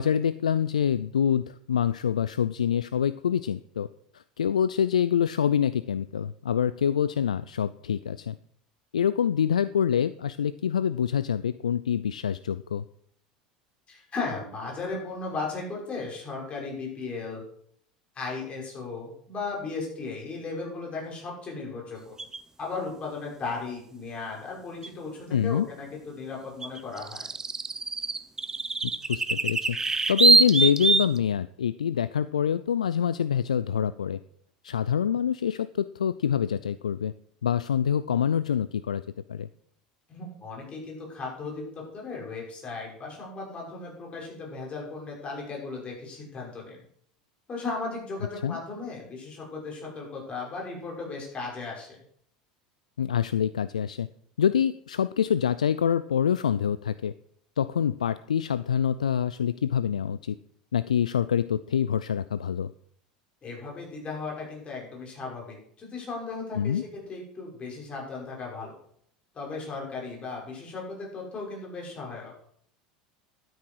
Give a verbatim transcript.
বাজারে দেখলাম যে দুধ, মাংস বা সবজি নিয়ে সবাই খুবই চিন্তিত। কেউ বলছে যে এগুলো সবই নাকি কেমিক্যাল, আবার কেউ বলছে না সব ঠিক আছে। এরকম দ্বিধায় পড়লে আসলে কিভাবে বোঝা যাবে কোনটি বিশ্বাসযোগ্য? হ্যাঁ, বাজারে পণ্য বাছাই করতে সরকারি বিপিএল, আইএসও বা বিএসটিআই এই লেভেলগুলো দেখা সবচেয়ে নির্ভরযোগ্য। আবার উৎপাদনের তারিখ, মেয়াদ আর পরিচিত উৎস হুম, থেকেও কেনা কিন্তু নিরাপদ মনে করা হয়। বুঝতে পেরেছি। তবে এই যে লেবেল বা মেয়াদ এটি দেখার পরেও তো মাঝে মাঝে ভেজাল ধরা পড়ে। সাধারণ মানুষ এসব তথ্য কিভাবে যাচাই করবে বা সন্দেহ কমানোর জন্য কি করা যেতে পারে? হুম, অনেকেই কিন্তু খাদ্য অধিদপ্তরের ওয়েবসাইট বা সংবাদ মাধ্যমে প্রকাশিত ভেজাল পণ্যের তালিকাগুলো দেখে সিদ্ধান্ত নিন। তো সামাজিক যোগাযোগ আচ্ছা। মাধ্যমে বিশেষজ্ঞদের সতর্কতা বা রিপোর্টও বেশ কাজে আসে। উম, আসলেই কাজে আসে। যদি সবকিছু যাচাই করার পরেও সন্দেহ থাকে, তখন বাড়তি সাবধানতা আসলে কিভাবে নেওয়া উচিত? নাকি সরকারি তথ্যেই ভরসা রাখা ভালো? এভাবে দ্বিধা হওয়াটা কিন্তু একদমই স্বাভাবিক। যদি সন্দেহ থাকে হুম, সেক্ষেত্রে একটু বেশি সাবধান থাকা ভালো। তবে সরকারি বা বিশেষজ্ঞদের তথ্যও কিন্তু বেশ সহায়ক।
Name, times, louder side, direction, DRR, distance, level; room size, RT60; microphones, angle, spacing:
voice 1, 0.0-3.9 4.4-8.3 8.9-12.8 25.3-25.7 29.1-34.2 34.6-37.1 37.4-39.0 39.3-39.5 48.4-48.6 53.0-54.1 54.4-57.1 57.6-60.3 60.7-62.7 66.6-66.8, left 8 dB, 85° left, 16 dB, 0.3 m, -26 dB
voice 2, 13.9-17.4 18.1-22.0 22.6-27.3 40.1-46.8 47.5-52.0 63.4-68.7 69.3-72.3, left 4 dB, 30° left, -2 dB, 5.9 m, -36 dB
sound 1, 22.2-22.4 24.8-24.9 26.6-31.2, right 3 dB, 15° right, 0.8 m, -24 dB
12.5 x 9.4 x 4.8 m, 0.64 s
hypercardioid pair, 75°, 4 cm